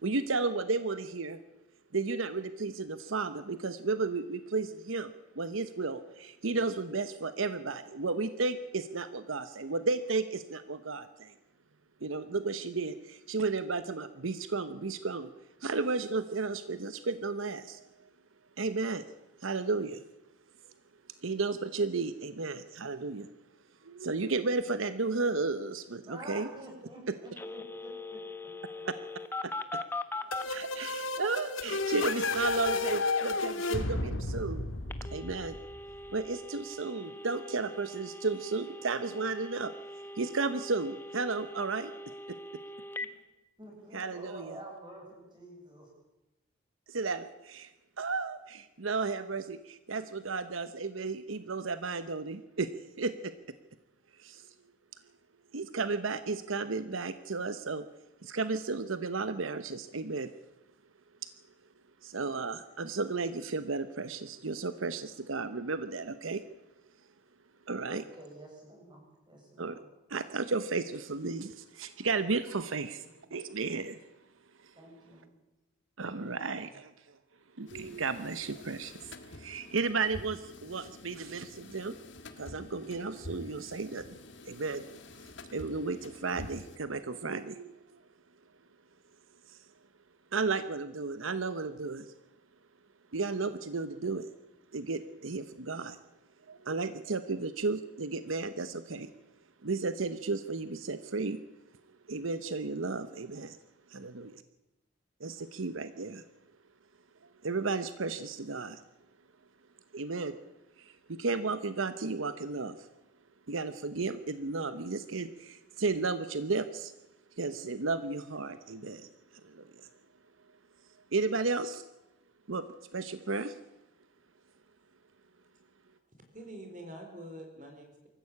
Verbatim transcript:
When you tell them what they want to hear, then you're not really pleasing the Father, because remember, we're pleasing Him, what His will. He knows what's best for everybody. What we think is not what God says. What they think is not what God thinks. You know, look what she did. She went everybody talking about, be strong, be strong. How the world you going to fit her strength? Her strength don't last. Amen. Hallelujah. He knows what you need. Amen. Hallelujah. So you get ready for that new husband, okay? She's going to be smiling all the time. Okay, we're going to meet him soon. Amen. But it's too soon. Don't tell a person it's too soon. Time is winding up. He's coming soon. Hello, all right? Hallelujah. Sit down. Oh, Lord have mercy. That's what God does. Amen. He, he blows our mind, don't he? He's coming back. He's coming back to us. So he's coming soon. There'll be a lot of marriages. Amen. So uh, I'm so glad you feel better, precious. You're so precious to God. Remember that, okay? All right. All right. I thought your face was familiar. You got a beautiful face. Amen. All right. Okay. God bless you, precious. Anybody wants wants me to minister to them? Because I'm gonna get off soon. You don't say nothing. Amen. Maybe we're gonna wait till Friday. Come back on Friday. I like what I'm doing. I love what I'm doing. You gotta know what you're doing to do it, to get to hear from God. I like to tell people the truth. They get mad. That's okay. At least I tell the truth for you be set free. Amen. Show your love. Amen. Hallelujah. That's the key right there. Everybody's precious to God. Amen. You can't walk in God till you walk in love. You got to forgive and love. You just can't say love with your lips. You got to say love in your heart. Amen. Hallelujah. Anybody else want special prayer? Good evening. I would. My name is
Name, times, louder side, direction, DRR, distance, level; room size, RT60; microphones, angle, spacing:
voice 1, 0.0-1.4 1.9-11.3 12.0-15.3 15.6-17.9 18.6-19.1 19.4-20.0 21.2-23.3 23.8-26.5 28.8-28.9 29.4-29.8 30.4-34.6 35.1-35.6 36.1-39.7 40.2-42.4 43.9-44.6 46.9-47.7 48.0-52.7 53.0-53.3 54.2-54.5 55.5-57.9 58.2-60.3 62.0-66.4 67.7-68.0 69.6-69.8 70.1-74.0 74.6-74.7 76.0-77.2 77.6-81.9 82.4-84.2 84.4-84.8 85.5-88.0 89.5-89.6 90.3-92.1 93.1-94.3 94.7-96.0 96.5-99.1 99.6-101.4 102.1-103.6 103.9-104.4 105.2-106.2 107.4-108.8 109.9-110.4 110.8-112.9 113.5-116.9 117.4-119.1 119.4-119.9 121.1-121.8 122.5-122.7 122.9-123.5, right 3 dB, 85° right, 12 dB, 0.9 m, -33 dB
voice 2, 26.1-28.8 43.0-43.1 43.6-45.9 67.9-69.8 73.0-73.1 74.8-75.3 76.2-76.7, right 1 dB, 25° right, 0 dB, 7.2 m, -49 dB
Telephone, 27.4-30.5 34.9-43.1, left 2 dB, 10° left, 1.1 m, -41 dB
sound 1, 30.3-36.0, left 3 dB, 80° left, 1.8 m, -32 dB
sound 2, 77.7-86.8, left 2 dB, 65° left, 1.8 m, -48 dB
voice 3, 126.0-128.1, right 1 dB, 40° right, 5 dB, 4.5 m, -46 dB
24.5 x 14.5 x 8.6 m, 1.0 s
head